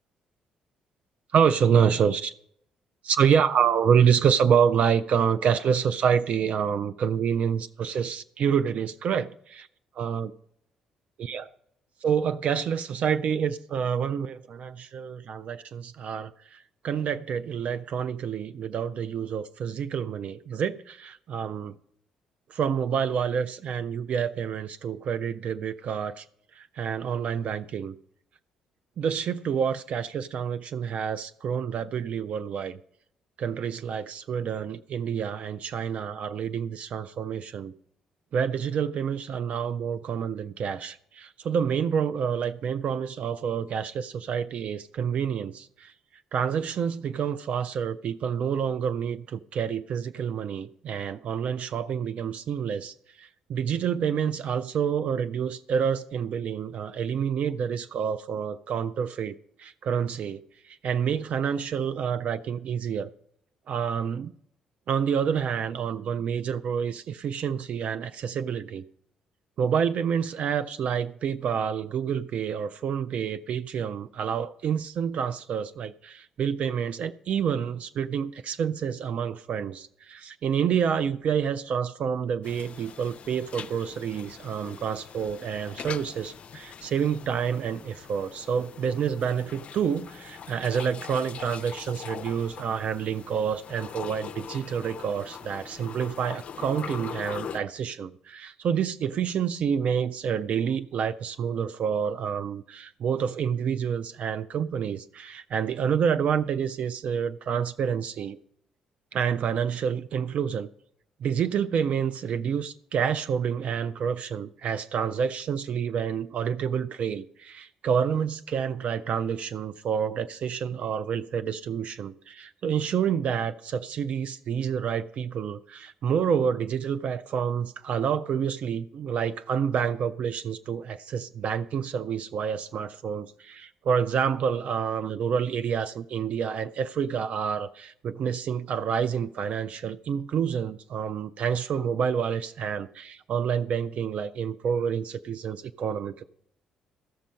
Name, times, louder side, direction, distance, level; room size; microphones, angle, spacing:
voice 1, 1.3-2.3 3.0-9.7 10.0-10.3 11.2-11.5 12.0-21.7 22.5-26.3 26.5-28.0 29.0-32.8 33.4-37.7 38.3-45.9 46.3-63.1 63.7-64.3 64.9-68.8 69.6-108.4 109.1-110.7 111.2-146.2, right 7 dB, 50° right, 0.3 m, -28 dB
sound 1, 82.4-97.6, left 7 dB, 50° left, 0.4 m, -42 dB
14.0 x 6.1 x 5.5 m
figure-of-eight pair, 45°, 3 cm